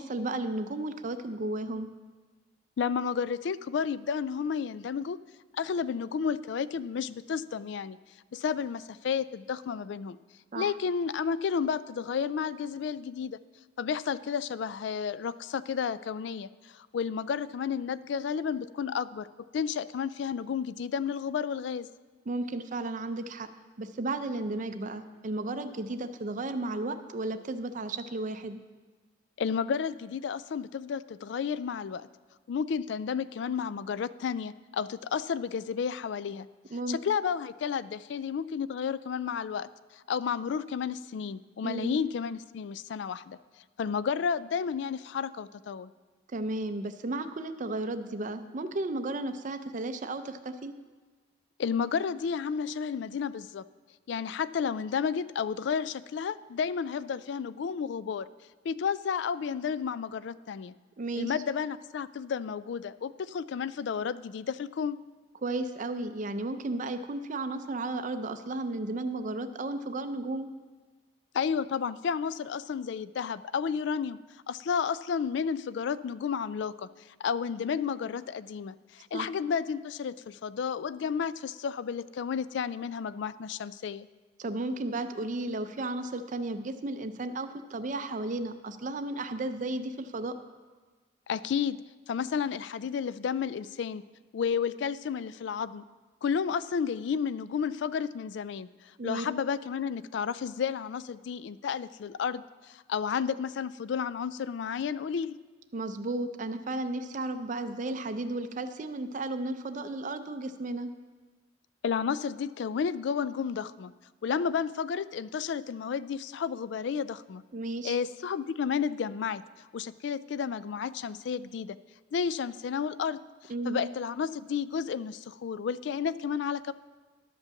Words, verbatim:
بيحصل بقى للنجوم والكواكب جواهم؟ لما مجرتين كبار يبدأوا إن هما يندمجوا، أغلب النجوم والكواكب مش بتصدم يعني بسبب المسافات الضخمة ما بينهم، صح. لكن أماكنهم بقى بتتغير مع الجاذبية الجديدة، فبيحصل كده شبه رقصة كده كونية. والمجرة كمان الناتجة غالبا بتكون أكبر وبتنشأ كمان فيها نجوم جديدة من الغبار والغاز. ممكن فعلًا عندِك حق، بس بعد الاندماج بقى المجرة الجديدة بتتغير مع الوقت والّا بتثبت على شكل واحد؟ المجرة الجديدة أصلا بتفضل تتغير مع الوقت، وممكن تندمج كمان مع مجرات تانية أو تتأثر بجاذبية حواليها. شكلها ممكن. بقى وهيكلها الداخلي ممكن يتغيروا كمان مع الوقت أو مع مرور كمان السنين إمم. وملايين كمان السنين مش سنة واحدة. فالمجرة دايما يعني في حركة وتطور. تمام، بس مع كل التغيرات دي بقى ممكن المجرة نفسها تتلاشى أو تختفي؟ المجرة دي عاملة شبه المدينة بالظبط، يعني حتى لو اندمجت أو اتغير شكلها دايما هيفضل فيها نجوم وغبار بيتوزع أو بيندمج مع مجرات تانية. ماشي. المادة بقى نفسها بتفضل موجودة وبتدخل كمان في دورات جديدة في الكون. كويس أوي، يعني ممكن بقى يكون في عناصر على الأرض أصلها من اندماج مجرات أو انفجار نجوم؟ أيوة طبعا في عناصر أصلا زي الذهب أو اليورانيوم أصلها أصلا من انفجارات نجوم عملاقة أو اندماج مجرات قديمة. صح. الحاجات بقى دي انتشرت في الفضاء واتجمعت في السحب اللي اتكونت يعني منها مجموعتنا الشمسية. طب ممكن بقى تقولي لي لو في عناصر تانية في جسم الإنسان أو في الطبيعة حوالينا أصلها من أحداث زي دي في الفضاء؟ أكيد، فمثلا الحديد اللي في دم الإنسان و- والكالسيوم اللي في العظم كلهم أصلا جايين من نجوم انفجرت من زمان. لو إمم. حابة بقى كمان إنك تعرفي إزاي العناصر دي انتقلت للأرض أو عندك مثلا فضول عن عنصر معين قوليلي. مضبوط، أنا فعلًا نفسي أعرف بقى إزاي الحديد والكالسيوم انتقلوا من الفضاء للأرض وجسمنا. العناصر دي اتكونت جوه نجوم ضخمة، ولما بقى انفجرت انتشرت المواد دي في سحب غبارية ضخمة. ماشي. آه، السحب دي كمان اتجمعت وشكلت كده مجموعات شمسية جديدة زي شمسنا والأرض. إمم. فبقت العناصر دي جزء من الصخور والكائنات كمان على كوكب.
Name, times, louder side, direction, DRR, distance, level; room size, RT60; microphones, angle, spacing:
voice 1, 0.0-1.9 10.5-10.8 22.3-23.5 23.8-28.6 36.7-37.0 41.6-42.0 46.3-50.7 61.0-61.4 65.4-70.5 79.1-79.3 84.4-90.4 99.0-99.3 105.7-110.9 117.5-118.0 123.5-123.9, right 2 dB, 40° right, 9 dB, 0.5 m, -34 dB
voice 2, 2.8-5.2 5.5-8.0 8.3-10.2 10.6-13.4 13.8-19.3 19.5-21.9 29.4-32.1 32.5-36.5 36.9-39.7 39.9-43.4 43.8-45.9 51.6-53.6 54.1-58.3 58.6-60.7 61.2-65.0 71.3-74.2 74.5-76.9 77.2-84.1 91.3-94.0 94.3-95.8 96.2-98.7 99.0-105.4 111.8-113.9 114.2-117.4 117.8-119.4 119.7-121.8 122.1-126.7, left 6 dB, 60° left, 17 dB, 0.3 m, -32 dB
11.5 x 5.4 x 7.0 m, 1.4 s
head